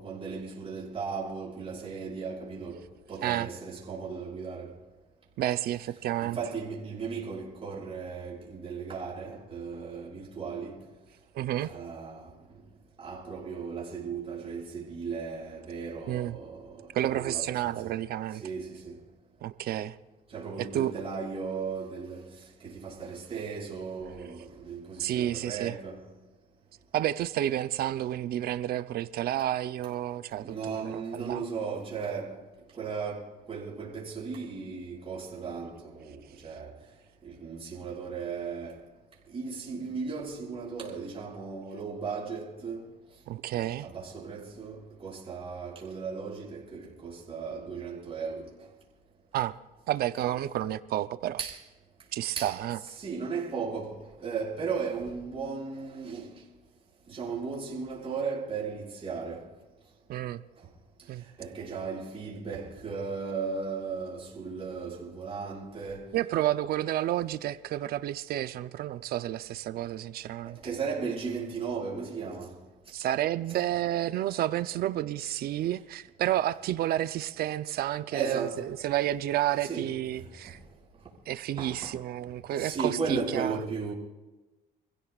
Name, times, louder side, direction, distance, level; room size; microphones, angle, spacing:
voice 1, 0.0-2.8 3.1-4.7 6.2-10.8 11.6-12.3 13.0-18.0 18.4-19.0 20.3-22.3 22.6-26.0 30.4-32.4 32.8-36.7 37.2-38.8 39.3-42.9 43.8-48.5 51.4-51.6 52.4-52.5 53.0-56.4 57.1-59.5 61.4-66.1 70.4-72.6 78.1-78.7 79.6-79.9 80.4-80.6 81.6-82.0 82.5-83.9, right 5 dB, 35° right, 5.7 m, -36 dB
voice 2, 5.4-6.4 11.3-11.7 16.1-16.4 16.9-18.4 19.4-20.0 20.6-20.9 25.0-25.8 26.9-31.4 43.3-43.9 49.3-49.5 49.9-51.4 52.1-52.8 60.1-60.4 61.1-61.2 66.1-70.6 72.9-80.6 81.3-83.6, right 13 dB, 65° right, 0.7 m, -30 dB
27.5 x 16.0 x 2.5 m
cardioid pair, 110°, 17 cm